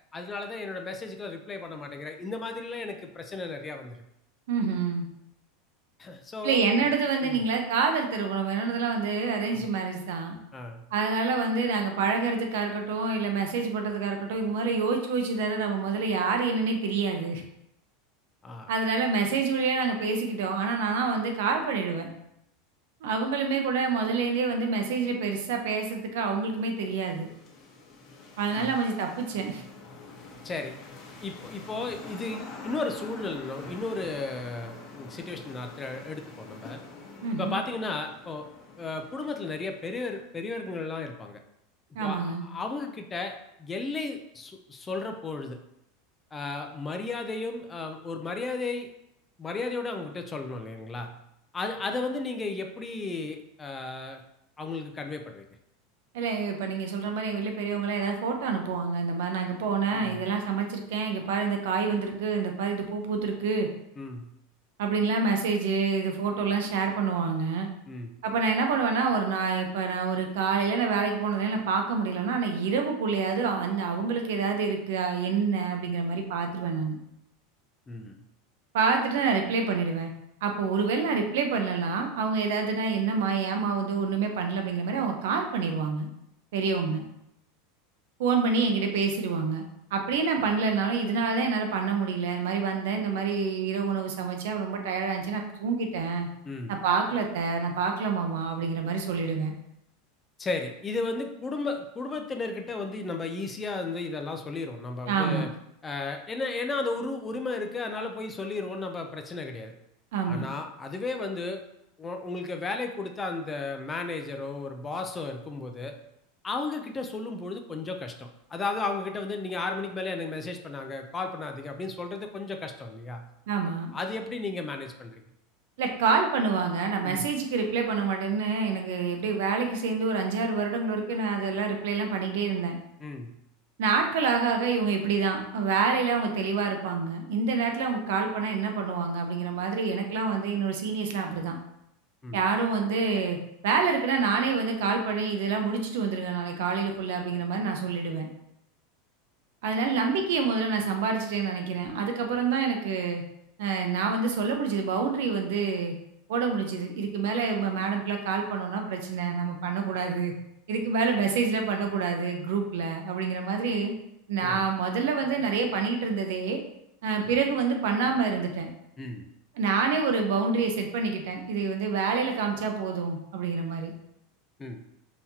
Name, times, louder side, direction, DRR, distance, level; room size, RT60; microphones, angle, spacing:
voice 1, 0.1-4.0 6.0-6.6 7.2-7.4 9.5-9.7 10.5-10.9 18.4-18.7 28.5-28.7 30.4-30.8 31.2-36.8 37.4-38.5 38.8-41.4 42.0-45.6 46.3-48.9 49.4-51.1 51.5-54.2 54.6-55.4 59.9-60.2 64.0-64.3 67.9-68.1 77.9-78.2 96.5-96.7 100.4-105.5 105.8-109.7 110.2-111.6 112.0-116.0 116.4-123.3 123.9-125.2 127.0-127.3 133.0-133.3 142.2-142.4 164.4-164.6 169.0-169.3 174.6-174.8, left 3 dB, 15° left, 5 dB, 0.4 m, -34 dB
voice 2, 4.5-5.1 6.4-10.4 10.9-17.4 18.7-22.1 23.0-27.3 28.4-29.6 37.2-37.6 41.9-42.5 56.1-63.7 64.8-67.7 68.2-77.0 78.7-80.1 80.4-86.1 86.5-87.0 88.2-89.6 89.9-96.3 96.7-99.5 105.1-105.5 110.1-110.5 123.5-123.9 125.8-132.8 133.8-141.6 142.3-143.4 143.6-148.3 149.6-153.2 153.6-155.9 156.3-160.3 160.7-163.9 164.3-166.6 167.0-168.7 169.5-173.9, right 5 dB, 75° right, 4 dB, 0.7 m, -27 dB
sound 1, 25.8-40.3, left 3 dB, 40° left, 0.9 m, -46 dB
5.6 x 2.9 x 2.8 m, 0.80 s
supercardioid pair, 150°, 0 cm